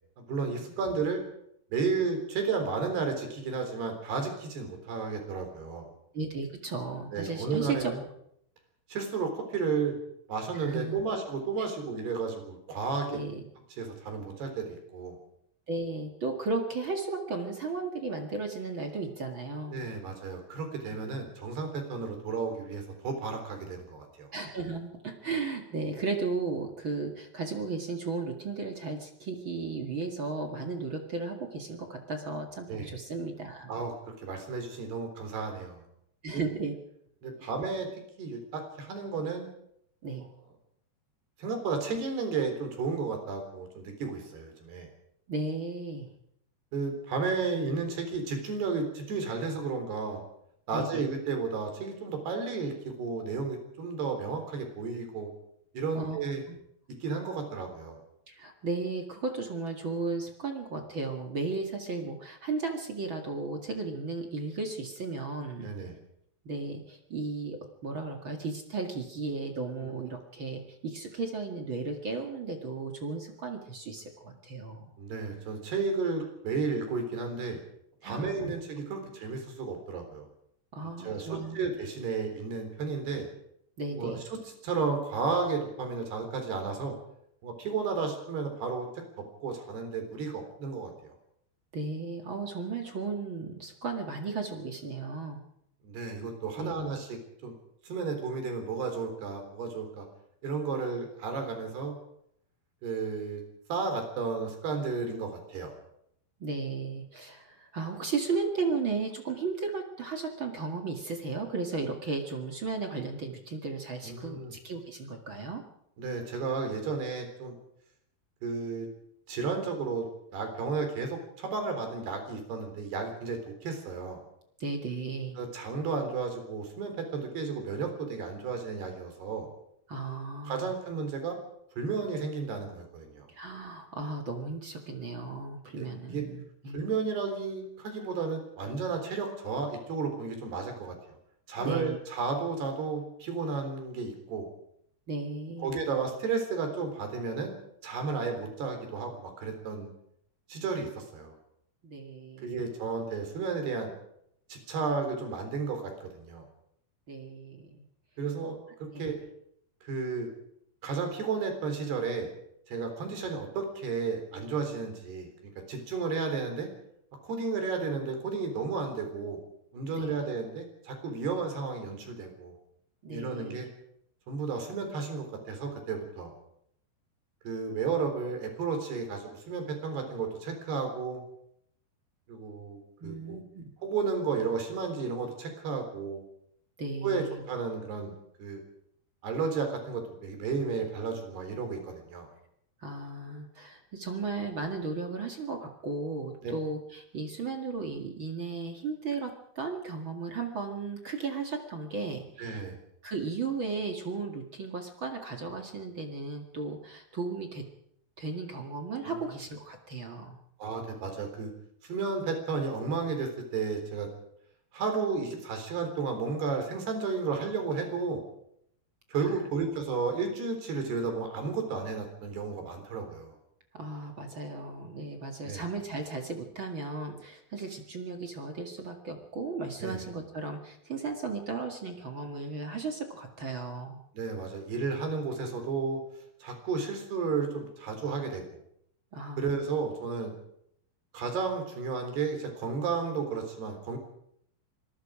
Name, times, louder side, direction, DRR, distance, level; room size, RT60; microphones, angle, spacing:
voice 1, 0.3-1.2 1.7-5.9 7.1-8.0 8.9-10.0 10.3-13.1 13.8-15.2 19.7-24.3 32.7-32.9 33.7-35.8 36.3-36.4 37.2-37.9 38.2-39.5 41.4-44.9 46.7-50.2 50.7-55.3 55.7-56.4 57.0-58.0 65.6-66.0 69.8-69.9 75.0-77.6 78.0-80.3 81.0-83.3 83.9-86.9 87.4-88.9 89.2-91.1 95.8-97.5 97.9-100.1 100.4-102.0 102.8-103.4 103.7-105.7 114.0-114.5 116.0-117.5 118.4-118.9 119.3-120.1 120.3-124.2 125.4-129.5 130.5-131.4 131.8-133.3 135.8-135.9 136.1-136.2 136.7-141.0 141.5-144.5 145.6-147.5 147.8-149.9 150.5-151.3 152.4-153.9 154.5-156.5 158.2-159.2 159.8-160.3 160.8-162.3 162.7-166.7 167.2-169.4 169.7-172.5 173.1-173.7 174.3-176.3 177.5-181.2 182.3-183.4 183.8-186.2 187.0-188.1 188.4-188.6 189.2-192.3 196.4-196.5 202.4-202.8 209.0-209.1 210.6-211.5 211.9-214.1 214.7-218.2 219.1-223.3 225.4-225.6 229.8-230.0 234.1-236.0 236.4-238.6 239.4-240.4 241.1-244.0, right 5 dB, 70° right, 5 dB, 5.9 m, -33 dB
voice 2, 6.1-7.9 10.6-11.0 11.6-11.7 13.1-13.5 15.7-19.9 20.7-20.8 24.3-33.8 36.2-36.7 37.4-37.5 40.0-40.3 45.3-46.1 50.7-51.1 55.9-56.2 56.5-56.6 58.3-65.7 66.4-74.9 78.0-78.5 80.7-81.7 83.8-84.2 91.7-95.4 96.6-96.9 106.4-115.6 124.6-125.4 129.9-130.7 133.3-136.8 141.6-142.0 145.1-145.8 151.8-152.7 157.1-157.8 158.4-158.6 158.9-159.1 170.0-170.2 173.0-173.6 183.0-183.7 186.8-187.4 192.8-202.6 203.0-207.6 208.2-210.4 219.2-219.3 223.7-234.0 239.1-239.5, right 4 dB, 40° right, 3 dB, 2.0 m, -35 dB
25.5 x 21.5 x 5.0 m, 0.73 s
omnidirectional pair, 4.8 m